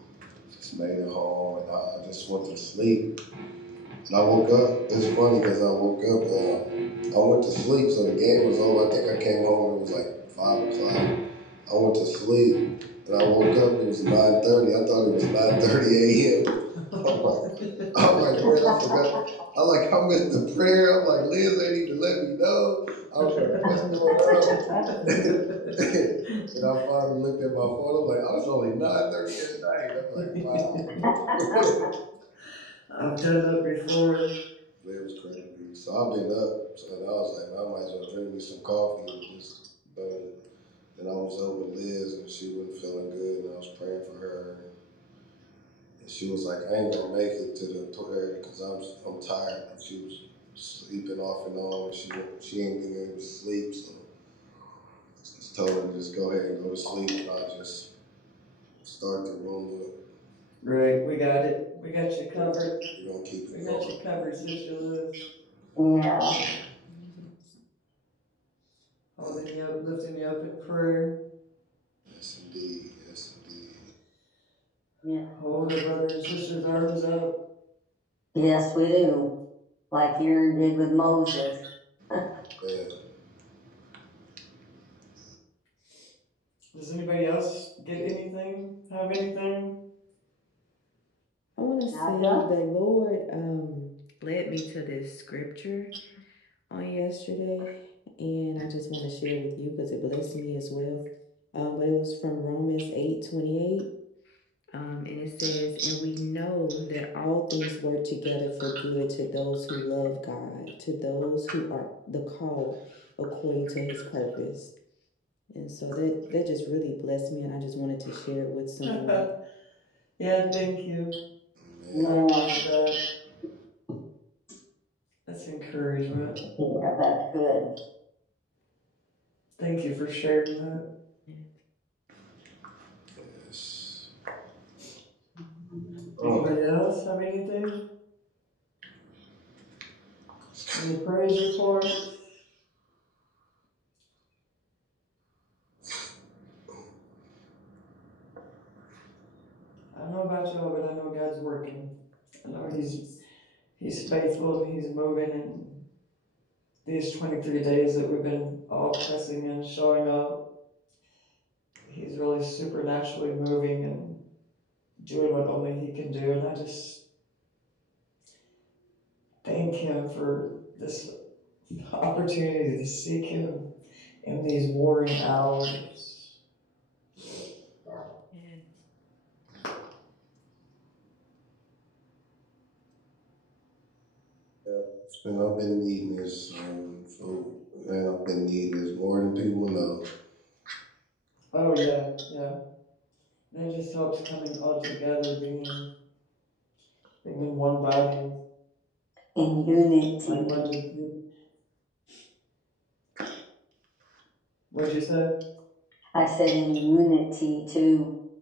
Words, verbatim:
Just made it home, and I just went to sleep. And I woke up. It's funny because I woke up, uh, I went to sleep, so the game was over. I think I came home, it was like five o'clock. I went to sleep, and I woke up, it was nine thirty. I thought it was nine thirty a m I'm like, I'm like, where I forgot. I like, I missed the prayer. I'm like, Liz ain't even let me know. I was like, what's going on? And I finally looked at my phone. I'm like, I was only nine thirty at night. I'm like, wow. I've done that before. It was crazy. So I've been up. So I was like, I might as well drink me some coffee and just burn. And I was up with Liz, and she wasn't feeling good, and I was praying for her. And she was like, I ain't gonna make it to the prayer because I'm I'm tired. And she was sleeping off and on, and she she ain't been able to sleep. So I just told her to just go ahead and go to sleep, and I'll just start the room up. Right, we got it. We got you covered. We're gonna keep it we got going. You covered, Sister Liz. Yeah. Holding you up, lifting you up in prayer. Yes, indeed. Yes, indeed. Yeah. Hold your brothers and sisters' arms up. Yes, we do. Like Aaron did with Moses. Yeah. Does anybody else get anything? Have anything? I want to say the Lord um, led me to this scripture on yesterday, and I just want to share with you because it blessed me as well. Um, but it was from Romans eight twenty-eight, um, and it says, and we know that all things work together for good to those who love God, to those who are the called according to his purpose. And so that, that just really blessed me, and I just wanted to share it with someone. Yeah, thank you. Oh, that. That's encouragement. Yeah, that's good. Thank you for sharing that. Yes. Anybody else have anything? Any praise reports? I don't know about y'all, but I know God's working. I know He's He's faithful and He's moving in these twenty-three days that we've been all pressing and showing up. He's really supernaturally moving and doing what only He can do. And I just thank Him for this opportunity to seek Him in these warring hours. And I've been needing this, um, so man, I've been needing this more than people know. Oh yeah, yeah. And it just helps coming all together, being, being in one body. In unity. Like what did you, what'd you say? I said in unity too.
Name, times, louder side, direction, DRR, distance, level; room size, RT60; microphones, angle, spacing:
voice 1, 0.6-3.0 4.0-6.7 7.1-10.1 10.3-11.1 11.7-12.6 13.1-16.4 17.0-17.3 17.9-19.1 19.5-22.8 23.1-24.5 25.1-25.3 25.8-26.1 26.5-30.7 31.5-31.7 34.3-34.4 34.8-36.5 36.8-39.5 40.0-40.3 41.0-44.6 46.0-50.2 50.6-54.0 55.4-57.8 58.9-59.9 62.3-62.4 62.8-63.8 65.1-65.3 66.2-66.6 69.2-69.4 72.2-73.7 76.2-76.3 81.3-81.4 82.6-82.9 105.5-105.9 121.6-122.6 122.9-123.1 133.3-134.1 136.2-136.4 140.5-140.9 141.4-141.5 141.8-142.0 145.8-146.1 146.7-146.8 175.1-175.2 175.6-175.7 177.2-177.5 184.7-184.8 185.2-190.1 190.7-190.8 191.8-191.9 195.6-195.8 203.2-203.4, right 1 dB, 50° right, 0 dB, 0.8 m, -26 dB
sound 1, 3.3-5.7 6.2-7.8 8.1-9.5 9.9-10.1 10.4-11.6 12.2-12.3 12.5-14.6 14.9-16.5, right 2 dB, 90° right, 0.9 m, -32 dB
voice 2, 17.6-18.0 23.3-23.6 24.8-25.7 26.2-26.4 26.7-26.9 29.3-29.5 30.1-30.4 30.7-30.8 32.4-34.3 56.8-57.0 60.6-62.7 63.5-65.1 69.2-71.1 75.3-77.3 85.9-86.1 86.7-89.7 118.0-118.2 118.8-119.2 120.2-121.1 122.0-122.9 125.3-126.3 129.6-130.8 134.8-134.9 136.2-137.8 140.7-142.0 142.2-142.4 150.0-151.9 152.4-153.4 153.8-155.8 156.9-160.3 161.9-164.2 165.1-166.9 169.4-170.5 170.8-171.1 171.7-176.3 177.2-177.5 191.5-192.6 193.5-195.9 197.2-198.3 200.2-201.1 202.1-202.2 204.7-205.3, equal, 90° left, -7 dB, 0.9 m, -28 dB
voice 3, 18.4-19.2 24.3-24.8 31.0-31.6 65.8-66.4 75.0-75.2 78.3-79.3 79.9-81.5 82.1-82.2 91.9-92.4 121.9-122.4 123.9-124.0 126.6-127.7 135.4-136.2 177.9-178.0 199.4-200.6 206.1-208.0, left 1 dB, 15° left, -5 dB, 1.0 m, -24 dB
voice 4, 25.0-25.4 66.9-67.4 91.6-96.4 96.7-97.9 98.2-101.0 101.5-103.9 104.7-114.7 115.5-119.3 120.4-120.5 131.3-131.5 152.6-152.9 178.3-178.6, left 2 dB, 60° left, 3 dB, 0.4 m, -31 dB
3.6 x 3.0 x 2.7 m, 0.76 s
head